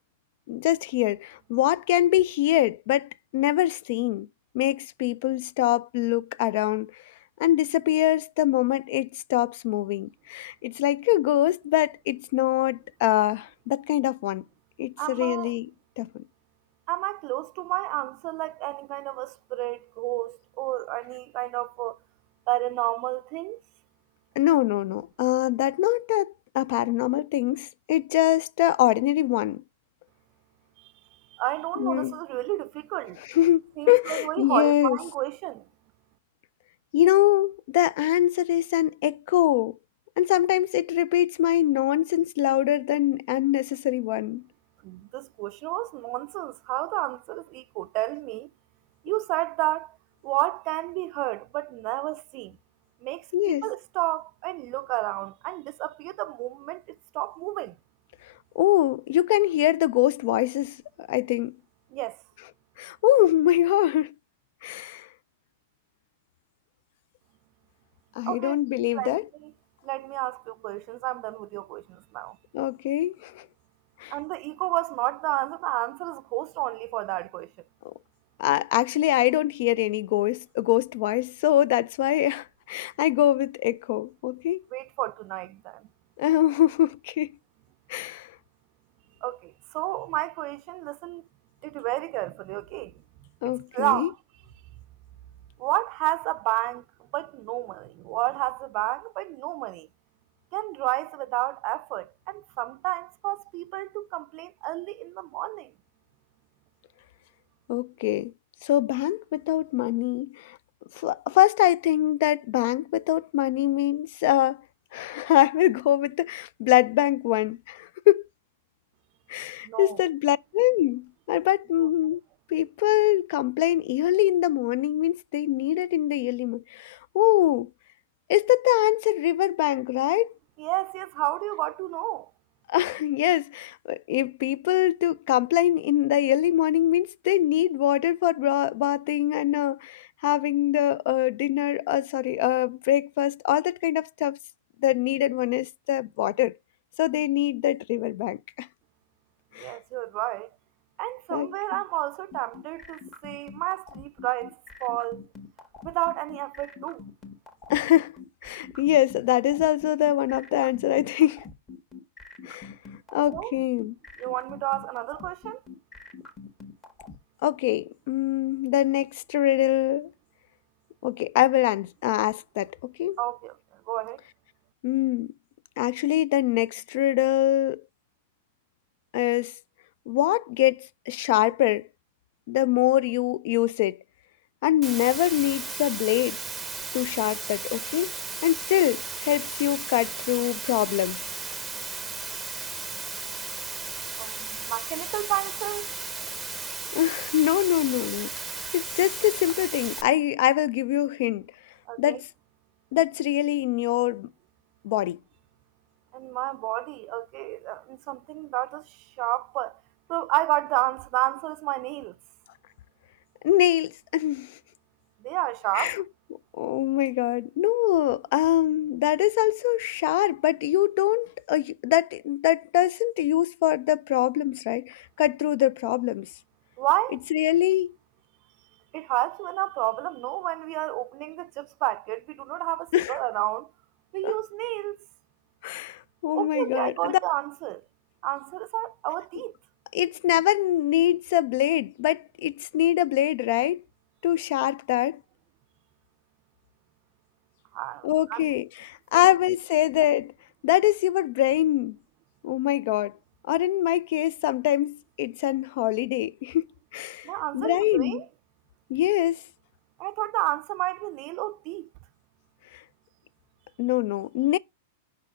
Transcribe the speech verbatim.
Just hear what can be heard but never seen makes people stop, look around, and disappears the moment it stops moving. It's like a ghost, but it's not uh, that kind of one. It's a Am I really tough one. am I close to my answer like any kind of a spirit, ghost, or any kind of uh, paranormal things? No, no, no. Uh, that not a, a paranormal things. It's just a ordinary one. I don't know. This Mm. is really difficult. Seems like very horrifying Yes. question. You know, the answer is an echo. And sometimes it repeats my nonsense louder than unnecessary one. This question was nonsense. How the answer is echo? Tell me. You said that what can be heard but never seen makes people Yes. stop and look around and disappear the moment it stop moving. Oh, you can hear the ghost voices, I think. Yes. Oh my god. I Okay. don't believe Let that. me let me ask you questions. I'm done with your questions now. Okay. And the echo was not the answer. The answer is ghost only for that question. Uh, actually, I don't hear any ghost ghost voice, so that's why I go with echo. Okay. Wait for tonight then. Okay. Okay, so my question, listen it very carefully, okay? It's long. Okay. What has a bank but no money? What has a bank but no money? Can rise without effort and sometimes cause people to complain early in the morning. Okay. So bank without money. F- first, I think that bank without money means uh, I will go with the blood bank one. Is No, that blood bank? Uh, But no. mm, people complain early in the morning means they need it in the early morning. Oh, is that the answer? River bank, right? Yes, yes, how do you got to know? Yes. If people to complain in the early morning means they need water for bra- bathing and uh, having the uh, dinner. Uh, sorry, uh, breakfast. All that kind of stuffs. The needed one is the water. So they need that river bank. Yes, you're right. And somewhere Okay. I'm also tempted to say my sleep rises fall without any effort too. Yes, that is also the one of the answer, I think. So, Okay. you want me to ask another question? Okay. Mm, the next riddle. Okay, I will ans- uh, ask that. Okay. Okay, okay, go ahead. Mm, actually, the next riddle is what gets sharper the more you use it and never needs a blade to sharp that, okay? And still helps you cut through problems. Um, mechanical pencil? No, no, no, no. It's just a simple thing. I I will give you a hint. Okay. That's that's really in your body. And my body, okay, uh, and something that is sharper. So I got the answer. The answer is my nails. Nails. They are sharp. Oh my god. No, um that is also sharp, but you don't uh, you- that that doesn't use for the problems, right? Cut through the problems. Why? It's really It helps when a problem. No, when we are opening the chips packet, we do not have a scissor around. We use nails. oh Okay, my okay, I god. got That, the answer. Answer is our, our teeth. it's never needs a blade, but it's need a blade, right? To sharp that. Uh, I'm Okay. I will say that that is your brain. Oh my god. Or in my case, sometimes it's an holiday. my answer is brain. brain. Yes. I thought the answer might be nail or teeth. No, no. Nail.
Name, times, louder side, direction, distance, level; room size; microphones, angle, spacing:
voice 1, 0.5-4.3 4.5-6.9 7.4-14.4 14.8-15.7 16.0-16.2 24.4-29.6 31.8-32.2 33.3-35.0 36.9-39.8 40.2-44.4 53.3-53.7 58.6-61.5 62.8-64.1 64.6-65.1 68.2-69.2 72.5-73.4 74.0-74.1 78.4-84.6 86.2-87.3 87.9-88.3 93.4-94.1 107.7-108.3 108.6-110.6 110.9-114.6 114.9-118.3 119.3-122.2 122.5-127.7 128.3-130.3 132.7-144.4 144.8-146.6 147.0-148.7 149.5-149.7 151.3-151.5 157.7-158.1 158.4-161.4 162.4-162.7 163.1-163.9 167.4-170.1 171.0-173.2 174.8-175.3 175.8-177.8 179.1-179.5 180.1-181.8 182.5-184.0 184.6-186.4 186.9-188.1 188.4-191.3 196.9-201.5 202.0-202.3 202.9-204.3 204.8-205.2 213.4-214.6 215.7-216.0 216.6-226.3 227.3-227.9 232.9-233.1 234.2-234.3 235.6-237.2 239.9-243.8 244.2-245.2 248.0-250.3 250.6-252.0 252.4-253.2 253.5-256.7 256.9-258.2 258.9-259.4 262.7-262.8 263.8-264.6, left 14 dB, 55° left, 0.3 m, -23 dB
voice 2, 15.0-15.5 16.9-22.0 22.5-23.6 30.8-30.9 31.3-33.2 33.8-35.6 44.8-48.5 49.0-50.0 50.2-52.6 53.0-53.3 53.6-57.7 61.9-62.2 68.3-68.6 68.9-69.2 69.4-69.5 69.8-72.4 74.1-77.5 84.7-85.9 89.2-91.2 91.6-92.9 93.4-94.1 95.6-96.8 97.1-99.9 100.5-105.7 119.6-120.0 121.8-121.9 130.6-132.3 149.6-150.5 151.0-154.6 154.8-155.3 155.8-157.0 163.3-163.6 164.2-165.6 173.2-174.2 194.2-195.9 201.9-202.2 206.1-209.8 210.1-212.2 215.2-216.0 226.8-227.2 228.9-233.7 234.1-235.0 236.3-237.8 238.2-239.5 247.7-248.5 249.1-249.2 257.2-258.2 260.0-261.9, right 21 dB, 45° right, 0.4 m, -30 dB
sound 1, 152.3-167.2, left 5 dB, 15° left, 1.6 m, -44 dB
Water, 184.8-200.0, right 4 dB, 5° right, 0.8 m, -35 dB
5.3 x 4.2 x 4.9 m
hypercardioid pair, 135°, 0 cm